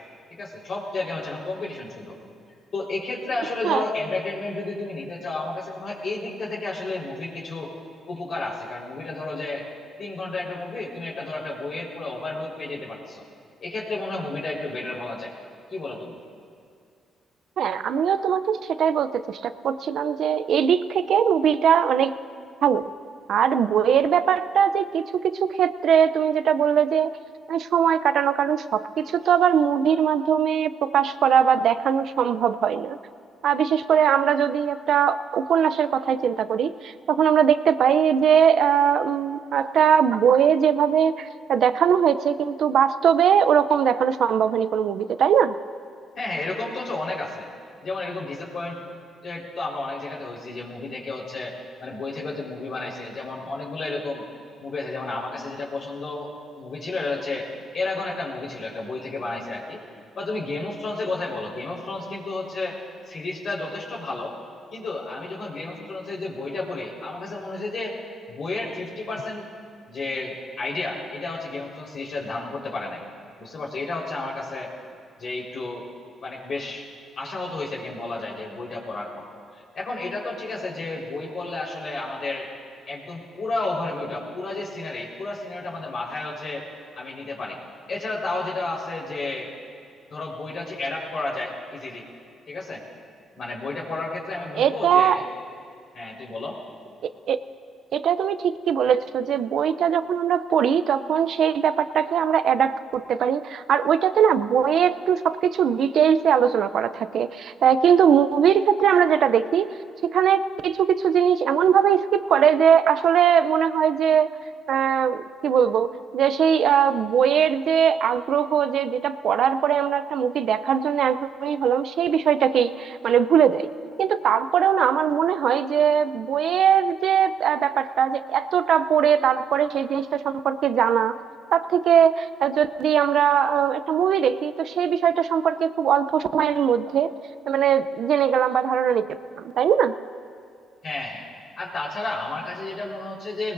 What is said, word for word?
ঠিক আছে? সব জায়গায় হচ্ছে না কম্পিটিশন ছিল। তো এক্ষেত্রে আসলে ধরো হ্যাঁ। এন্টারটেইনমেন্ট যদি তুমি নিতে চাও, আমার কাছে মনে হয় এই দিকটা থেকে আসলে মুভির কিছু উপকার আছে। কারণ মুভিটা ধরো যে তিন ঘন্টার একটা মুভি, তুমি একটা ধরো একটা বইয়ের পুরো ওভারভিউ পেয়ে যেতে পারতেছো। এক্ষেত্রে মনে হয় মুভিটা একটু বেটার বলা যায়। কি বলো তুমি? হ্যাঁ, আমিও তোমাকে সেটাই বলতে চেষ্টা করছিলাম যে এই দিক থেকে মুভিটা অনেক ভালো। আর বইয়ের ব্যাপারটা যে কিছু কিছু ক্ষেত্রে তুমি যেটা বললে যে আহ, সময় কাটানো, কারণ সবকিছু তো আবার মুভির মাধ্যমে প্রকাশ করা বা দেখানো সম্ভব হয় না। আর বিশেষ করে আমরা যদি একটা উপন্যাসের কথাই চিন্তা করি, তখন আমরা দেখতে পাই যে আহ, উম, একটা বইয়ে যেভাবে দেখানো হয়েছে কিন্তু বাস্তবে ওরকম দেখানো সম্ভব হয়নি কোনো মুভিতে, তাই না? হ্যাঁ, হ্যাঁ, এরকম তো হচ্ছে অনেক আছে। যেমন এরকম ডিসঅ্যাপয়েন্টেড তো আমরা অনেক জায়গাতে হয়েছি যে মুভি থেকে হচ্ছে মানে বই থেকে হচ্ছে মুভি বানাইছে। যেমন অনেকগুলো এরকম মুভি আছে। যেমন আমার কাছে যেটা পছন্দ মুভি ছিল এটা হচ্ছে এরাগন, একটা মুভি ছিল একটা বই থেকে বানাইছে আর কি। বা তুমি গেম অফ থ্রোনস এর কথাই বলো, গেম অফ থ্রোনস কিন্তু হচ্ছে সিরিজটা যথেষ্ট ভালো। কিন্তু আমি যখন গেম অফ থ্রোনস এর যে বইটা পড়ি, আমার কাছে মনে হচ্ছে যে বইয়ের ফিফটি পার্সেন্ট যে আইডিয়া এটা হচ্ছে গেম অফ থ্রোনস সিরিজটা ধারণ করতে পারে নাই। বুঝতে পারছো? এটা হচ্ছে আমার কাছে যে একটু মানে বেশ আশাহত হয়েছে আর কি বলা যায় যে বইটা পড়ার পর। এখন এটা তো ঠিক আছে যে বই পড়লে আসলে আমাদের একদম পুরা ওভারভিউটা, পুরা যে সিনারি, পুরা সিনারিটা আমাদের মাথায় হচ্ছে আমি নিতে পারি। এছাড়া তাও যেটা আছে যে ধরো বইটা হচ্ছে অ্যাডাপ্ট করা যায় ইজিলি। ঠিক আছে, মানে বইটা পড়ার ক্ষেত্রে আমি বলবো এটা যে হ্যাঁ, তুই বলো। এ- এ- এটা তুমি ঠিকই বলেছো যে বইটা যখন আমরা পড়ি তখন সেই ব্যাপারটাকে আমরা অ্যাডাপ্ট করতে পারি। আর ওইটাতে না বইয়ে একটু সবকিছু ডিটেইলসে আলোচনা করা থাকে। আহ, কিন্তু মুভির ক্ষেত্রে আমরা যেটা দেখি, সেখানে কিছু কিছু জিনিস এমন ভাবে স্কিপ করে যে আসলে মনে হয় যে আহ কি বলবো, যে সেই আহ, বইয়ের যে আগ্রহ, যে যেটা পড়ার পরে আমরা একটা মুভি দেখার জন্য আগ্রহী হলাম, সেই বিষয়টাকেই মানে ভুলে যাই। কিন্তু তারপরেও না আমার মনে হয় যে বইয়ের যে আহ, ব্যাপারটা, যে এতটা পড়ে তারপরে সেই জিনিসটা সম্পর্কে জানা, তার থেকে আহ, যদি আমরা আহ, একটা মুভি দেখি তো সেই বিষয়টা সম্পর্কে খুব অল্প সময়ের মধ্যে মানে জেনে গেলাম বা ধারণা নিতে পারলাম, তাই না? হ্যাঁ, আর তাছাড়া আমার কাছে যেটা মনে হচ্ছে যে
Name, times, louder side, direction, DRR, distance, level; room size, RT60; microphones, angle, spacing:
voice 1, 0.3-2.2 2.7-7.7 8.1-9.7 10.0-13.2 13.6-15.3 15.7-16.1 46.2-47.5 47.8-48.9 49.2-51.5 51.8-54.2 54.6-57.5 57.7-59.8 60.2-62.8 63.1-64.3 64.7-68.0 68.3-69.5 69.9-73.0 73.4-74.7 75.2-75.9 76.2-76.9 77.2-79.2 79.5-82.5 82.9-86.7 87.0-87.6 87.9-89.5 90.1-92.0 92.5-92.8 93.3-95.2 95.9-96.6 140.8-141.2 141.6-143.5, left 2 dB, 50° left, -3 dB, 4.3 m, -31 dB
voice 2, 17.6-22.1 22.6-22.9 23.3-27.1 27.5-33.0 33.4-45.6 94.6-95.2 97.3-97.4 97.9-109.7 110.0-114.3 114.7-123.7 124.0-131.1 131.5-137.1 137.5-139.1 139.4-139.9, right 8 dB, 65° right, 13 dB, 0.6 m, -21 dB
20.0 x 20.0 x 2.6 m, 2.3 s
cardioid pair, 90°, 0 cm